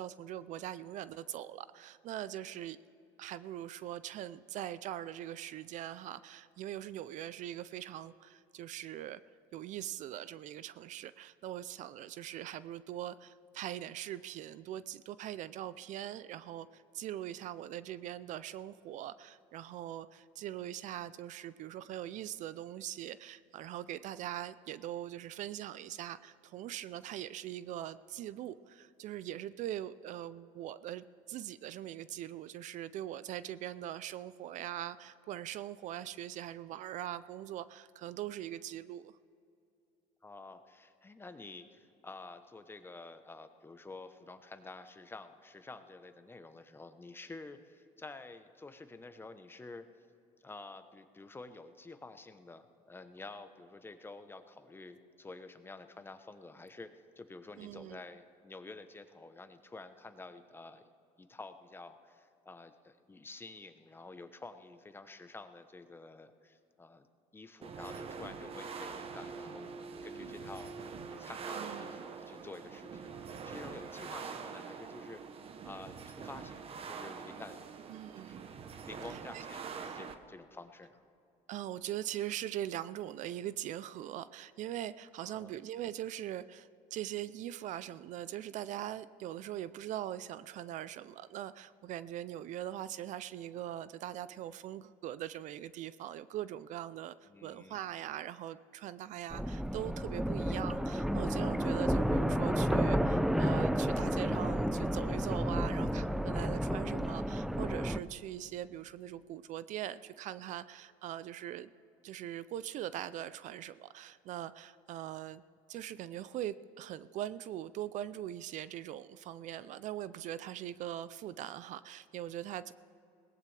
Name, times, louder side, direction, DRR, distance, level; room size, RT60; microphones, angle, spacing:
voice 1, 0.0-2.8 3.2-9.2 9.5-39.2 57.6-58.0 71.6-71.9 77.9-78.4 79.1-79.4 79.8-80.0 81.5-111.7 112.0-115.4 115.7-122.7, right 12 dB, 60° right, 16 dB, 0.4 m, -41 dB
voice 2, 40.2-49.9 50.4-60.8 61.2-67.1 67.3-69.7 70.0-70.7 71.1-75.2 75.6-77.6 78.2-78.4 78.8-81.0 85.2-85.5 97.3-97.8, left 3 dB, 15° left, 9 dB, 0.9 m, -50 dB
sound 1, 67.6-80.1, right 5 dB, 40° right, 1.0 m, -44 dB
sound 2, 99.3-108.0, equal, ahead, 0.5 m, -31 dB
21.0 x 18.0 x 3.4 m, 2.7 s
supercardioid pair, 105°, 15 cm